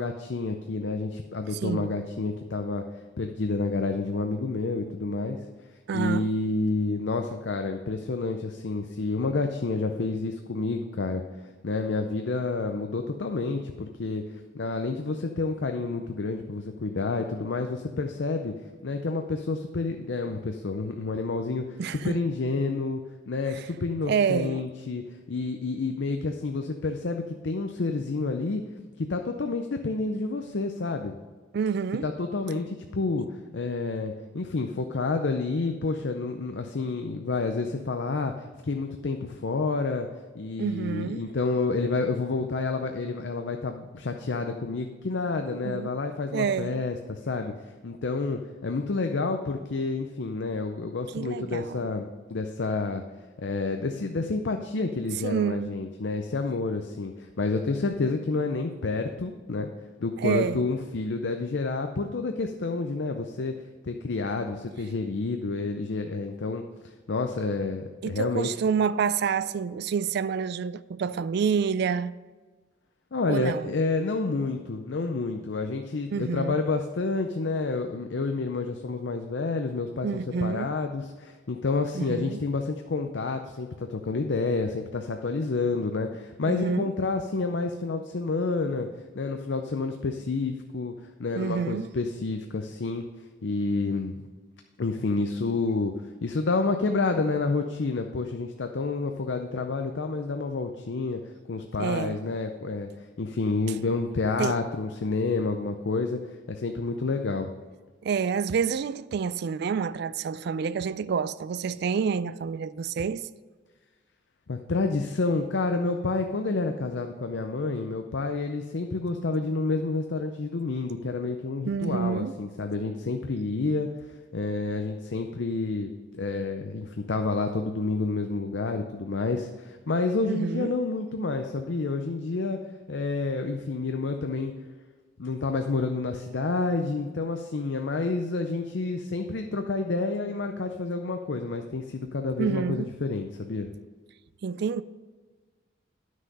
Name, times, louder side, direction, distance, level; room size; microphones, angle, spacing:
voice 1, 0.0-2.8 3.2-5.4 5.9-11.2 11.6-14.2 14.5-18.5 18.8-23.0 23.3-25.0 25.3-28.6 29.0-31.1 32.0-33.3 33.5-38.3 38.6-40.1 40.3-47.5 47.8-53.0 53.4-59.7 60.0-63.5 63.8-66.6 67.1-68.5 73.1-80.1 80.4-88.9 89.1-90.9 91.2-93.1 93.4-94.1 94.8-95.9 96.2-101.2 101.5-102.9 103.2-106.2 106.5-107.5 114.5-123.9 124.3-132.6 132.9-134.5 135.2-143.7, left 3 dB, 65° left, 0.6 m, -29 dB
voice 2, 1.5-1.9 5.9-6.3 21.8-22.2 23.5-23.7 24.0-24.6 31.5-32.1 40.6-41.3 45.5-45.9 46.3-46.8 51.1-51.8 55.2-55.7 60.2-60.6 68.0-72.1 73.3-73.7 76.1-76.6 80.0-80.7 81.9-82.4 86.4-86.9 91.4-91.9 101.8-102.2 104.4-104.6 108.0-113.2 121.7-122.3 130.3-130.7 142.4-142.9 144.4-144.8, right 6 dB, 60° right, 0.3 m, -28 dB
9.8 x 6.3 x 5.3 m
head